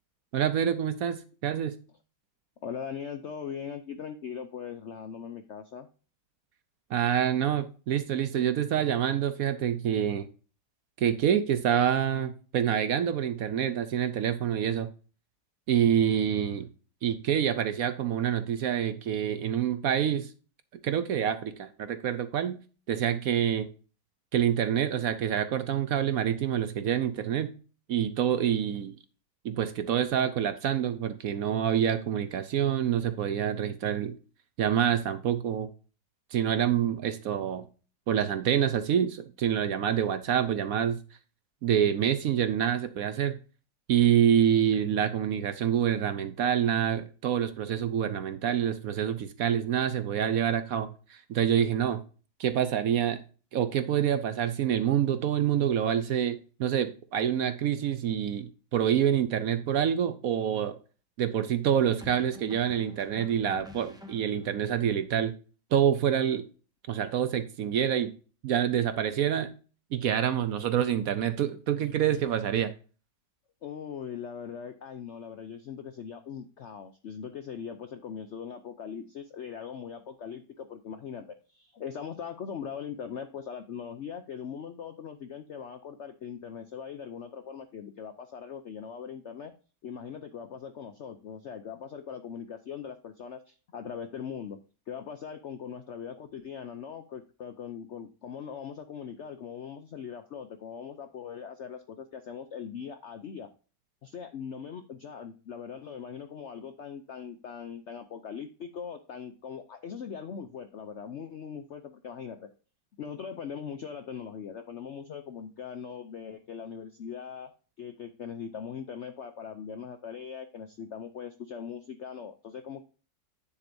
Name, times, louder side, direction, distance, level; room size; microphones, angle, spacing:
voice 1, 0.3-1.7 6.9-10.3 11.0-14.9 15.7-16.7 17.0-20.3 20.8-22.6 22.9-23.7 24.3-27.5 27.9-29.0 29.4-34.1 34.6-35.7 36.3-37.7 38.1-41.0 41.6-43.4 43.9-52.0 52.4-53.2 53.5-60.7 61.2-65.3 65.7-66.4 66.9-68.1 68.4-69.5 69.9-72.7, right 9 dB, 65° right, 1.0 m, -27 dB
voice 2, 2.6-5.9 73.6-89.5 89.8-94.6 94.9-103.5 104.0-112.5 113.0-117.5 117.8-122.8, left 7 dB, 70° left, 0.6 m, -40 dB
sound 1, 59.5-59.6 62.0-64.7, left 2 dB, 5° right, 0.6 m, -49 dB
9.8 x 7.0 x 2.7 m
omnidirectional pair, 1.9 m